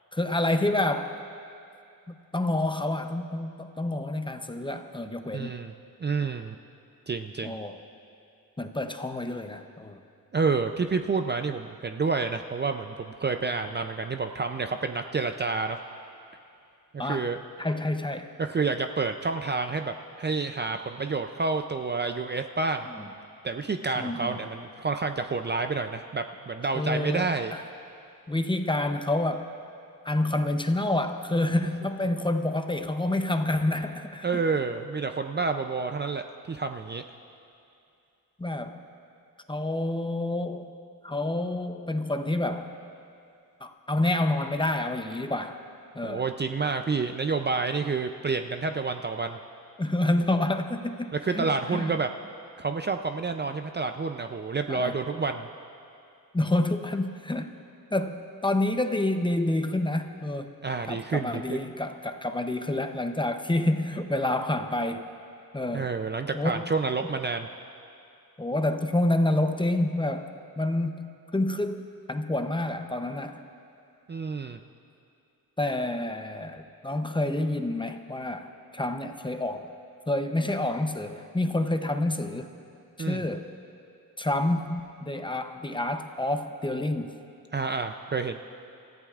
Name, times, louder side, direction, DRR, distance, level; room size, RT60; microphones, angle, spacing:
voice 1, 0.1-1.2 2.1-5.5 7.4-7.8 8.6-10.0 17.0-17.3 17.6-18.3 22.9-23.0 24.0-24.5 26.7-27.6 28.3-29.5 30.0-34.4 38.4-38.8 39.5-40.7 41.0-42.8 43.6-45.6 45.9-46.2 49.8-52.0 54.7-54.9 56.3-57.5 57.9-60.5 60.9-65.0 65.5-65.9 66.3-66.7 68.4-70.3 70.6-71.8 72.1-73.4 75.6-79.7 80.1-82.5 83.0-83.5 84.2-87.1, left 1 dB, 15° left, 7 dB, 0.7 m, -28 dB
voice 2, 5.3-5.7 6.0-6.6 7.1-7.5 10.3-15.8 17.1-17.4 18.4-22.9 23.4-27.5 34.2-37.0 46.0-49.4 51.2-52.1 52.6-55.5 60.6-61.6 65.7-67.5 74.1-74.6 83.0-83.2 87.5-88.4, right 4 dB, 30° right, 6 dB, 0.5 m, -29 dB
28.5 x 14.5 x 2.5 m, 2.6 s
cardioid pair, 90°, 38 cm